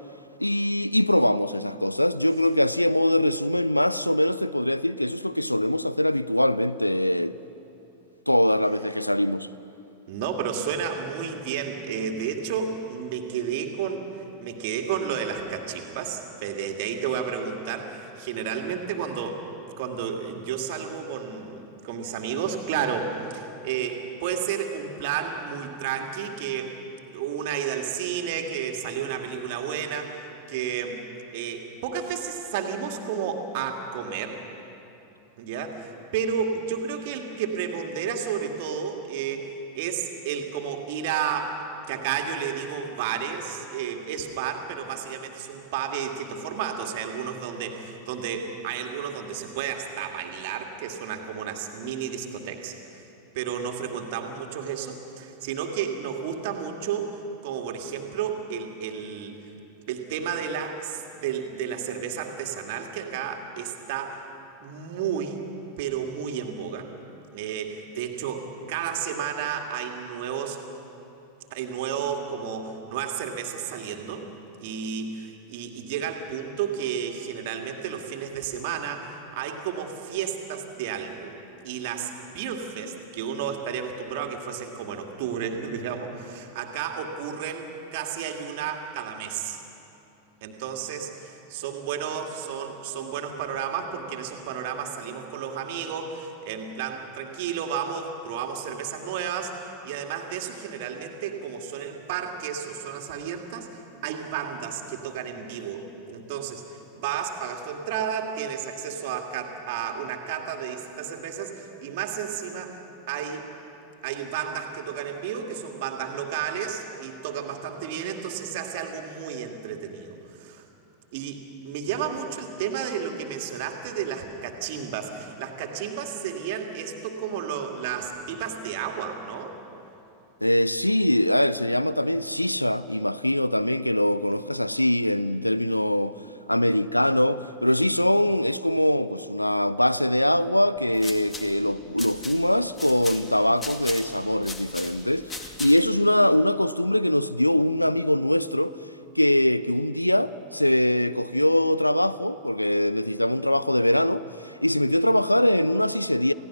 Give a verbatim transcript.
Y, y probamos estas cosas. Yo creo que así es modo de resumir más o menos te podría decir que esto es lo que solemos hacer habitualmente todas las veces que salimos. No, pero suena muy bien. Eh, de hecho, me quedé con, me quedé con lo de las cachimpas. De, de ahí te voy a preguntar. Generalmente cuando, cuando yo salgo con, con mis amigos, claro, eh, puede ser un plan muy tranqui, que una ida al cine, que salió una película buena, que eh, pocas veces salimos como a comer, ¿ya? Pero yo creo que el que prepondera sobre todo eh, es el como ir a, que acá yo le digo bares, eh, es bar, pero básicamente es un pub de distintos formatos. Hay algunos donde, donde, hay algunos donde se puede hasta bailar, que son como unas mini discotecas, pero no frecuentamos mucho eso, sino que nos gusta mucho, como por ejemplo, el, el, el tema de la, de, de la cerveza artesanal, que acá está muy, pero muy en boga. Eh, de hecho, cada semana hay nuevos, hay nuevos, como nuevas cervezas saliendo, y, y, y llega al punto que generalmente los fines de semana hay como fiestas de algo. Y las Beer Fest, que uno estaría acostumbrado a que fuesen como en octubre, digamos, acá ocurren casi hay una cada mes. Entonces son buenos, son, son buenos panoramas, porque en esos panoramas salimos con los amigos, en plan tranquilo, vamos, probamos cervezas nuevas, y además de eso generalmente, como son en parques o zonas abiertas, hay bandas que tocan en vivo. Entonces vas, pagas tu entrada, tienes acceso a, a una cata de distintas cervezas, y más encima hay, hay bandas que tocan en vivo, que son bandas locales y tocan bastante bien, entonces se hace algo muy entretenido. Y me llama mucho el tema de lo que mencionaste de las cachimbas. Las cachimbas serían esto como lo, las pipas de agua, ¿no? Eh, sí, a ver, se llama también sisa, imagino también que lo es así en término americano, pero sí son, es como a base de agua que lo cultivas o trabajas. Y es una, una costumbre que nos dio un amigo nuestro que un día se cogió trabajo, porque necesitaba un trabajo de verano, y se metió a trabajar en una sisería.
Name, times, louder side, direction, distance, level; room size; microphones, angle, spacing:
voice 1, 0.4-7.3 8.3-9.5 130.4-136.1 136.5-148.7 149.2-156.3, left 1 dB, 90° left, 0.4 m, -22 dB
voice 2, 10.1-19.4 19.8-26.8 27.1-31.0 31.3-34.4 35.4-41.6 41.9-52.7 53.3-59.3 59.9-64.3 64.6-65.4 65.8-66.9 67.3-70.6 71.5-74.3 74.6-81.4 81.6-89.6 90.4-112.8 113.1-113.5 114.0-120.6 121.1-129.6, right 7 dB, 50° right, 2.2 m, -32 dB
sound 1, 140.8-146.0, left 3 dB, 15° left, 1.9 m, -39 dB
28.0 x 17.0 x 6.1 m
figure-of-eight pair, 90°, 0 cm